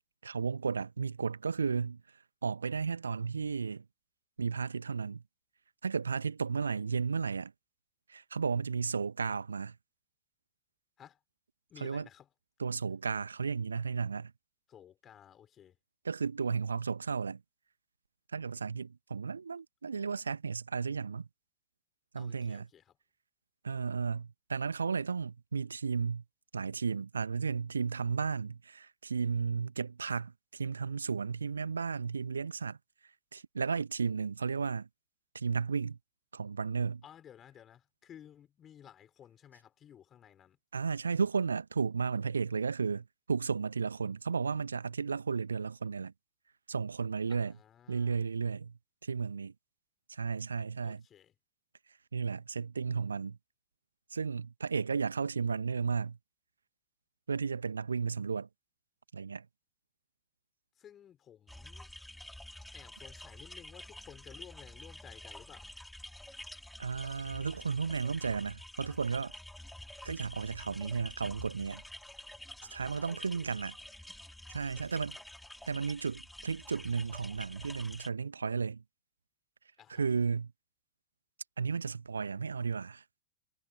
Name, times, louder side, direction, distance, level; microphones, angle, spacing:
voice 1, 0.2-2.0 2.4-3.8 4.4-5.2 5.8-7.5 8.1-9.8 11.8-12.1 12.6-14.3 16.0-17.4 18.3-21.3 22.1-22.7 23.6-26.2 26.5-32.8 33.3-34.9 35.3-36.0 36.3-37.0 40.7-46.1 46.7-47.6 47.9-49.5 50.1-51.0 52.1-53.4 54.1-56.2 57.3-58.5 59.1-59.4 66.8-69.3 70.0-71.8 72.7-73.7 74.5-75.2 75.7-78.8 79.9-80.5 81.6-83.0, right 5 dB, 75° right, 1.5 m, -34 dB
voice 2, 11.7-12.3 14.7-15.8 22.2-23.0 37.0-40.6 47.3-48.2 50.8-51.3 60.8-61.9 62.7-65.7 72.6-73.7 74.7-75.0 79.8-80.2, left 9 dB, 25° left, 6.0 m, -56 dB
sound 1, 61.5-78.1, left 1 dB, 5° left, 5.3 m, -49 dB
figure-of-eight pair, 90°, 0 cm